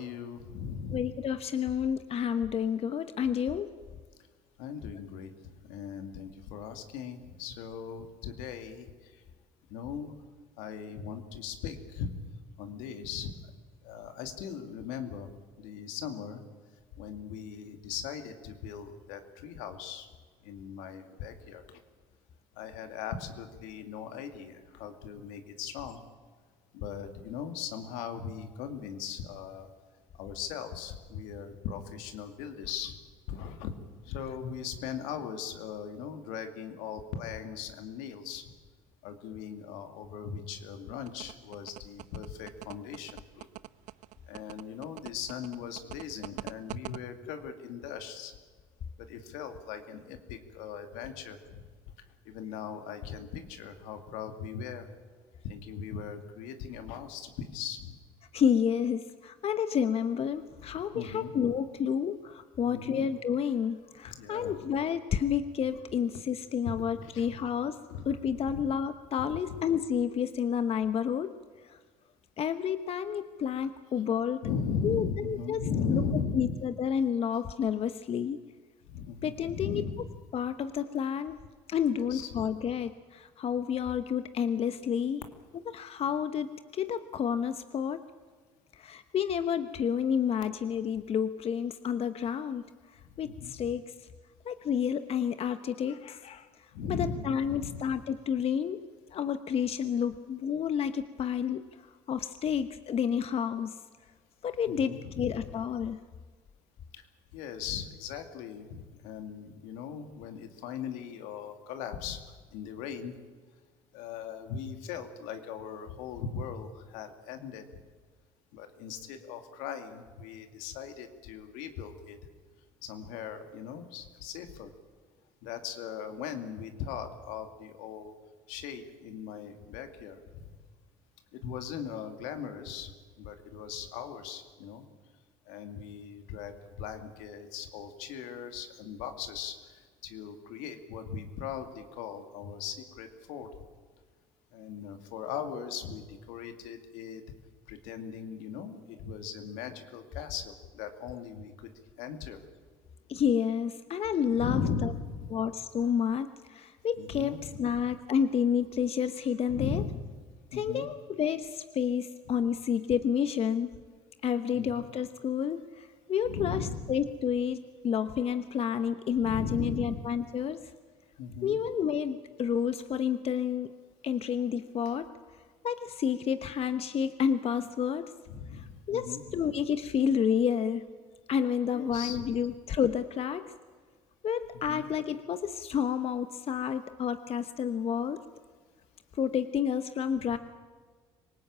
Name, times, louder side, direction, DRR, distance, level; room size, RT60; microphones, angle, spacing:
voice 1, 0.0-1.1 4.6-9.2 9.7-10.1 10.6-12.1 12.6-13.3 13.8-15.3 15.6-16.4 17.0-20.1 20.4-21.8 22.6-26.0 26.7-29.7 30.2-33.0 33.3-33.7 34.0-38.5 39.0-43.5 44.3-48.3 49.0-51.6 52.2-54.9 55.4-58.0 60.6-61.3 62.6-63.0 64.1-64.6 66.7-67.4 67.9-68.0 68.4-68.7 74.4-76.6 78.9-80.1 81.9-82.5 93.2-93.5 96.7-98.0 104.7-105.5 106.9-107.0 107.3-112.2 112.5-113.1 113.9-117.6 118.5-122.2 122.8-124.7 125.4-128.1 128.5-130.5 131.3-132.9 133.2-134.9 135.5-143.5 144.5-147.2 147.7-151.7 152.0-152.4 154.4-155.3 157.0-157.6 159.5-160.0 160.5-160.9 164.5-164.8 166.2-167.0 169.2-170.1 171.2-171.6 178.3-179.5 181.7-182.4 184.5-184.9 190.3-190.4, left 7 dB, 85° left, 7 dB, 2.4 m, -39 dB
voice 2, 0.9-3.7 58.3-67.8 68.1-71.3 71.7-71.8 72.4-74.4 74.8-75.6 75.9-76.0 76.3-78.4 79.2-79.8 80.3-81.4 81.7-85.2 85.7-88.0 88.7-92.6 93.2-93.8 94.4-96.5 96.9-101.7 102.1-103.7 104.4-106.0 153.1-154.9 155.3-157.3 157.6-159.8 160.5-163.7 164.2-167.6 167.8-170.7 171.4-173.7 174.0-175.1 175.6-178.1 178.5-180.8 181.3-183.5 184.2-188.2 189.1-190.4, left 8 dB, 50° left, 11 dB, 1.1 m, -30 dB
sound 1, 41.1-47.0, right 17 dB, 70° right, 0.6 m, -43 dB
25.5 x 18.5 x 8.8 m, 1.5 s
supercardioid pair, 80°, 13 cm